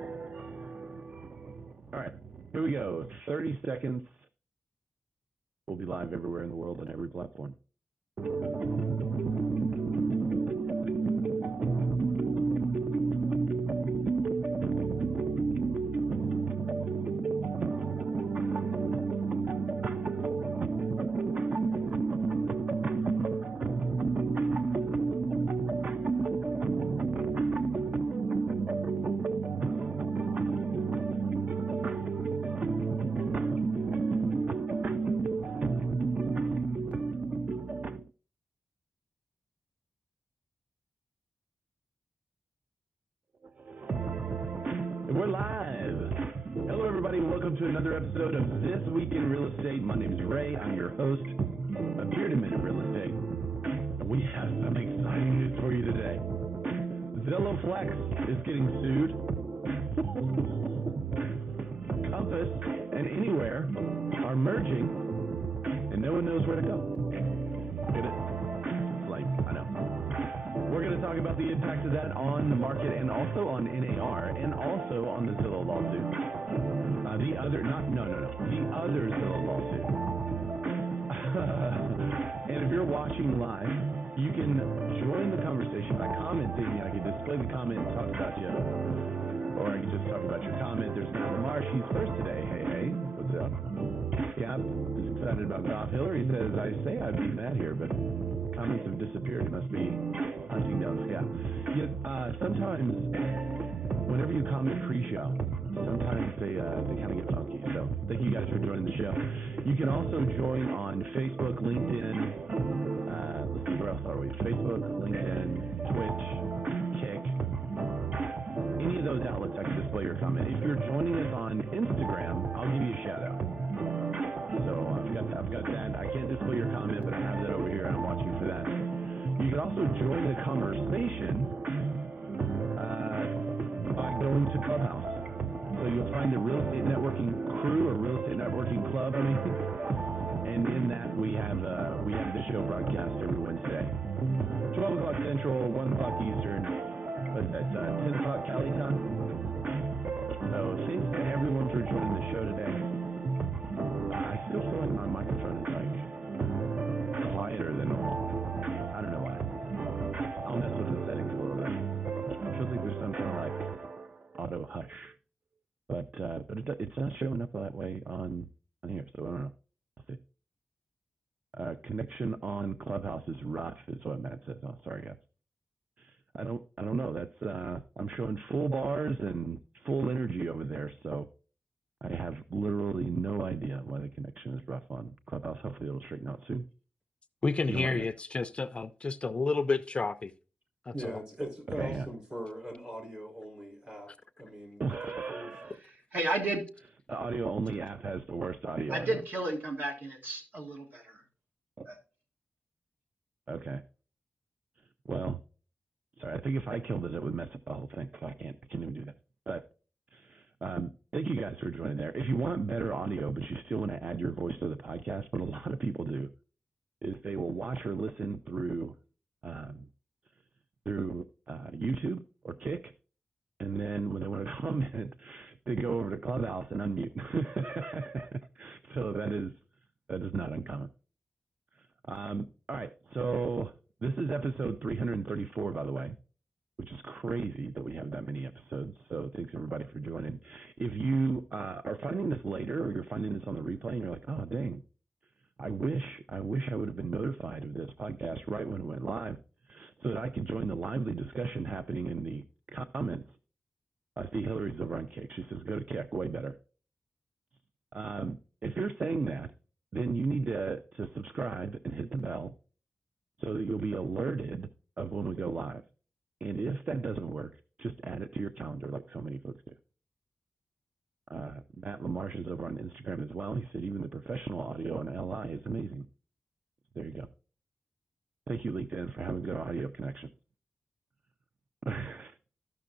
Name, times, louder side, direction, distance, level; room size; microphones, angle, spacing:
voice 1, 0.0-4.3 5.7-7.6 8.2-38.1 43.4-165.2 165.9-168.5 168.8-169.5 170.1-170.2 171.5-175.2 176.0-181.3 182.0-186.7 187.7-188.1 191.8-192.1 194.8-195.8 197.1-199.2 201.8-201.9 203.5-203.8 205.1-205.4 206.2-209.1 209.5-209.6 210.1-216.3 217.0-219.0 219.4-219.9 220.9-222.9 223.6-229.6 230.1-230.9 231.8-233.7 234.0-236.2 236.8-244.8 245.6-249.4 249.7-252.4 252.7-253.2 254.2-256.6 257.9-258.4 258.6-259.5 259.9-262.5 263.4-264.7 265.0-265.8 266.4-269.7 271.3-276.1 277.0-277.3 278.5-280.3 281.9-282.4, right 4 dB, 45° right, 0.4 m, -32 dB
voice 2, 187.4-190.3 190.9-191.2, left 3 dB, 30° left, 0.3 m, -30 dB
voice 3, 190.9-194.1 194.4-194.8 195.3-195.5, equal, 30° right, 4.1 m, -40 dB
voice 4, 195.8-196.6 198.9-201.2 201.8-202.0, right 2 dB, 65° right, 1.4 m, -33 dB
13.5 x 5.9 x 2.5 m
wide cardioid pair, 170°, 4 cm